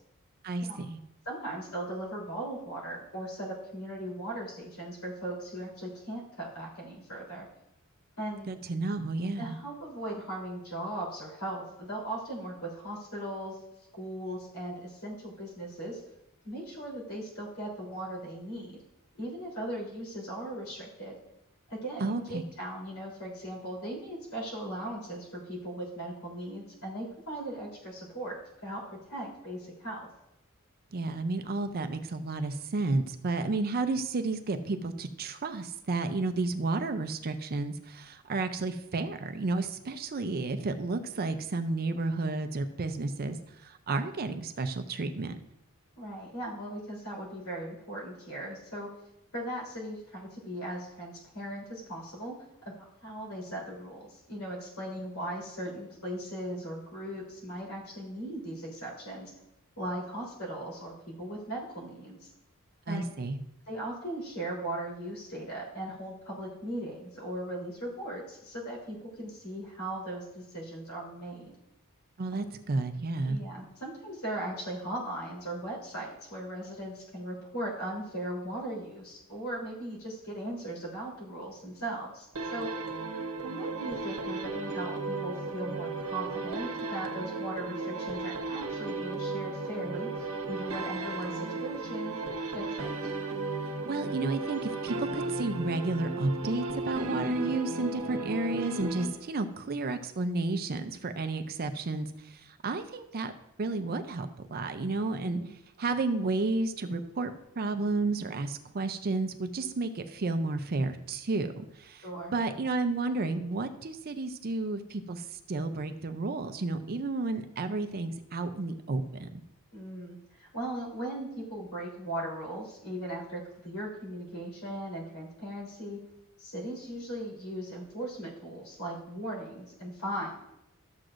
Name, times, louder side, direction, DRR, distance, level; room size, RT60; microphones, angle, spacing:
voice 1, 0.4-1.0 8.5-9.6 22.0-22.4 30.9-43.4 43.6-45.4 62.9-63.4 72.2-73.4 93.8-103.3 103.6-105.4 105.8-112.0 112.3-119.4, right 3 dB, 45° right, 8 dB, 0.5 m, -32 dB
voice 2, 1.2-7.5 8.2-8.5 9.4-13.6 13.9-16.0 16.4-18.8 19.1-21.2 21.7-30.1 46.0-48.9 49.3-52.3 52.6-59.3 59.8-62.3 62.9-63.1 63.7-71.5 72.3-72.5 73.2-82.3 82.5-82.7 83.4-93.0 105.1-105.5 112.0-112.3 119.7-126.0 126.4-130.3, right 1 dB, 70° left, -3 dB, 3.4 m, -38 dB
sound 1, 82.4-99.6, right 2 dB, 75° right, 1.0 m, -35 dB
12.5 x 7.7 x 2.5 m, 0.85 s
head